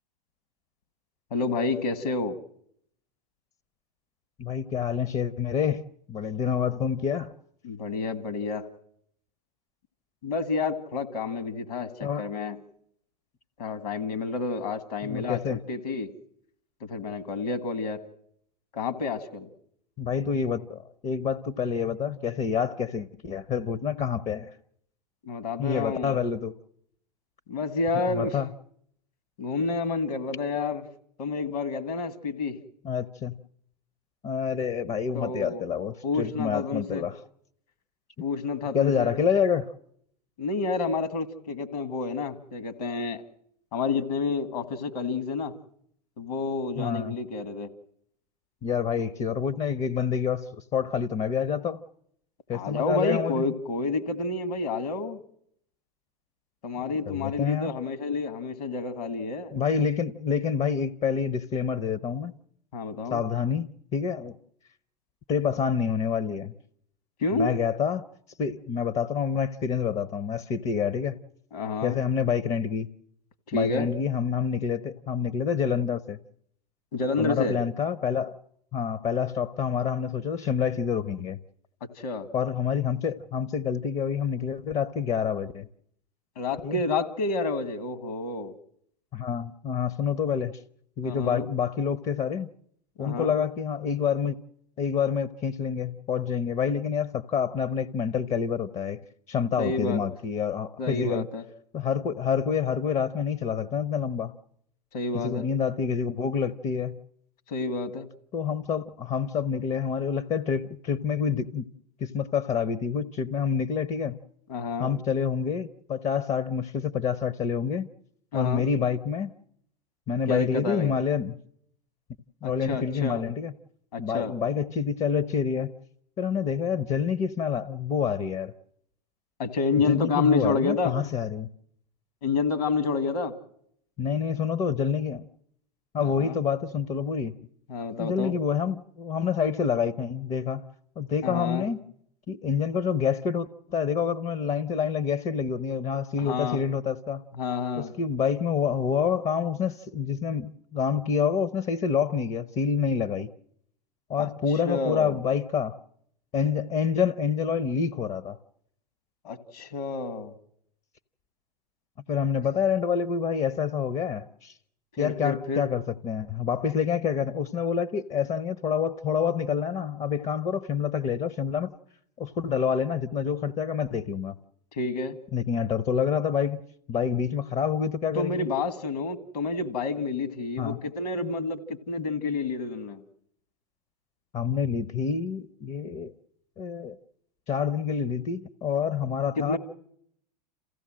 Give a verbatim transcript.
Hello भाई, कैसे हो? भाई क्या हाल है शेर मेरे। बड़े दिनों बाद फोन किया। बढ़िया बढ़िया। बस यार, थोड़ा काम में बिजी था, इस चक्कर और में थोड़ा टाइम नहीं मिल रहा, तो आज टाइम वो मिला, आज कैसे? छुट्टी थी। तो फिर मैंने कॉल लिया कॉल यार। कहाँ पे आजकल? भाई तू ये बता, एक बात तू पहले ये बता, कैसे याद कैसे किया, फिर पूछना कहाँ पे है। मैं बता दे ये रहा बता हूँ। पहले तू। बस यार, बता। घूमने का मन कर रहा था यार। तुम एक बार कहते हैं ना, स्पीति। अच्छा। अरे भाई वो तो मत याद दिला, वो ट्रिप पूछना था मत मत तुमसे। दिला। पूछना था कैसे जा तुमसे। रहा, अकेला जाएगा? नहीं यार, हमारा थोड़ा क्या कहते हैं, वो है ना, क्या कहते हैं, हमारे जितने भी ऑफिस से कलीग्स हैं ना, तो वो जाने के हाँ। लिए कह रहे थे। यार भाई एक चीज और पूछना, एक, एक बंदे की और स्पॉट खाली तो मैं भी आ जाता हूँ। फिर आ से जाओ मजा आ भाई, जाएगा मुझे। कोई कोई दिक्कत नहीं है भाई, आ जाओ। तुम्हारी कर तुम्हारे लेते हैं लिए तो यार। हमेशा लिए हमेशा जगह खाली है। भाई लेकिन लेकिन भाई एक पहले डिस्क्लेमर दे देता हूँ मैं। हाँ बताओ। सावधानी। ठीक है। ट्रिप आसान नहीं होने वाली है। क्यों? मैं गया था। स्पि- मैं बताता हूँ, अपना एक्सपीरियंस बताता हूँ। मैं स्पीति गया, ठीक है। हाँ। जैसे हमने बाइक रेंट की। ठीक बाइक है। रेंट की, हम हम निकले थे हम निकले थे जलंधर से। तो जलंधर हमारा से? प्लान था पहला। हाँ, पहला स्टॉप था हमारा, हमने सोचा था शिमला ही सीधे रुकेंगे। अच्छा। और हमारी हमसे हमसे गलती क्या हुई, हम निकले थे रात के ग्यारह बजे। रात ठीक है। के रात के ग्यारह बजे? ओहो। हाँ। हाँ सुनो तो पहले, क्योंकि जो बा, हाँ बाकी लोग थे सारे, उनको हाँ। लगा कि हाँ एक बार में एक बार में खींच लेंगे, पहुंच जाएंगे भाई। लेकिन यार सबका अपना अपना एक मेंटल कैलिबर होता है, एक क्षमता सही होती है बात। दिमाग की और सही फिजिकल। बात है। तो हर कोई हर कोई हर कोई रात में नहीं चला सकता ना इतना लंबा। सही किसी बात को है। नींद आती है, किसी को भूख लगती है। सही बात है। तो हम सब हम सब निकले, हमारे को लगता है ट्रिप ट्रिप में कोई दिक- किस्मत का खराबी थी कुछ, ट्रिप में हम निकले, ठीक है। हाँ हम चले होंगे पचास साठ, मुश्किल से पचास साठ चले होंगे। और हाँ। मेरी बाइक में, मैंने क्या बाइक ली दिक्कत आ थी गई? हिमालयन, रॉयल अच्छा एनफील्ड की अच्छा। हिमालयन, ठीक है। अच्छा। बाइक बाइक अच्छी थी, चलो अच्छी रही है। फिर हमने देखा यार जलने की स्मेल आ, वो आ रही है यार। अच्छा, इंजन तो जलने की काम नहीं बू आ छोड़ रही है, गया मैं था? कहाँ से आ रही है? इंजन तो काम नहीं छोड़ गया था? नहीं नहीं, सुनो तो, जलने की। हाँ हाँ वही हाँ। तो बात है, सुन तो लो पूरी। हाँ तो बताओ जलने बताओ। की बू है, हम हमने साइड से लगाई कहीं, देखा। और देखा हमने हाँ कि इंजन का जो गैसकेट होता है, देखा होगा तुमने, लाइन से लाइन लग गैसकेट लगी होती है जहाँ सील होता है, हाँ सीलेंट होता है उसका। हाँ हाँ। उसकी बाइक में हुआ हुआ होगा काम, उसने जिसने काम किया होगा उसने सही से लॉक नहीं किया, सील नहीं लगाई। और पूरा अच्छा का पूरा बाइक का इंज, इंजन इंजन ऑयल लीक हो रहा था। अच्छा। फिर हमने बताया रेंट वाले को, भाई ऐसा ऐसा हो गया है। फिर यार क्या फिर क्या फिर कर सकते हैं, वापस लेके आए क्या करें? उसने बोला कि ऐसा नहीं है, थोड़ा बहुत थोड़ा बहुत निकलना है ना, आप एक काम करो शिमला तक ले जाओ, शिमला में उसको डलवा लेना, जितना जो खर्चा आएगा मैं देख लूंगा। ठीक है। लेकिन यार डर तो लग रहा था, बाइक बाइक बीच में खराब हो गई तो क्या तो मेरी करेंगे? बात सुनो, तुम्हें जो बाइक मिली थी वो हाँ। कितने मतलब कितने दिन के लिए लिए थे तुमने? हमने ली थी ये, अ, चार दिन के लिए ली थी। और हमारा था, कितने?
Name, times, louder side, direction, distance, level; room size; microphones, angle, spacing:
voice 1, 1.3-2.4 7.6-8.6 10.2-12.6 13.6-16.1 16.8-18.0 18.7-19.5 25.2-26.2 27.5-28.4 29.4-30.8 31.2-32.6 35.1-35.6 36.0-37.1 38.2-39.2 40.4-43.2 43.7-45.5 46.2-47.7 52.5-55.2 56.6-59.5 62.7-63.2 67.2-67.5 71.5-72.0 73.5-73.9 76.9-77.6 82.0-82.3 86.4-88.5 91.0-91.5 93.0-93.3 99.6-100.0 100.8-101.4 104.9-105.5 107.5-108.1 114.5-114.9 118.3-118.6 120.3-120.9 122.4-123.3 123.9-124.3 129.4-130.9 132.2-133.3 136.0-136.4 137.7-138.4 141.2-141.7 146.2-146.6 147.3-147.9 154.2-154.3 154.6-155.2 159.2-160.3 165.0-165.6 174.7-175.2 178.1-183.0 189.4-189.6, left 4 dB, 65° left, 1.9 m, -29 dB
voice 2, 4.4-7.3 12.0-12.2 15.0-15.6 20.0-24.5 25.6-26.5 28.1-28.5 32.8-33.4 34.2-37.2 38.7-39.7 46.8-47.2 48.6-51.8 52.5-53.4 57.1-57.7 59.5-62.3 63.1-64.3 65.3-66.5 67.3-68.0 68.4-71.2 71.8-72.9 73.5-76.2 77.2-78.4 78.7-81.4 82.3-85.7 86.6-86.8 89.1-90.6 91.0-92.5 93.0-94.4 94.8-99.0 99.3-101.3 101.7-104.3 105.1-107.0 108.3-111.6 112.0-114.2 114.8-117.9 118.3-119.3 120.1-121.3 122.4-123.5 124.0-125.7 126.2-128.5 129.9-131.5 134.0-135.2 135.9-137.3 138.0-140.6 141.0-141.8 142.3-147.2 147.8-153.3 154.1-155.8 156.3-158.4 162.1-164.5 165.0-171.7 172.2-174.3 175.3-178.5 180.6-180.8 184.3-186.1 186.6-187.0 187.5-189.6, left 7 dB, 35° left, 0.8 m, -27 dB
28.0 x 15.5 x 7.6 m
figure-of-eight pair, 85°, 21 cm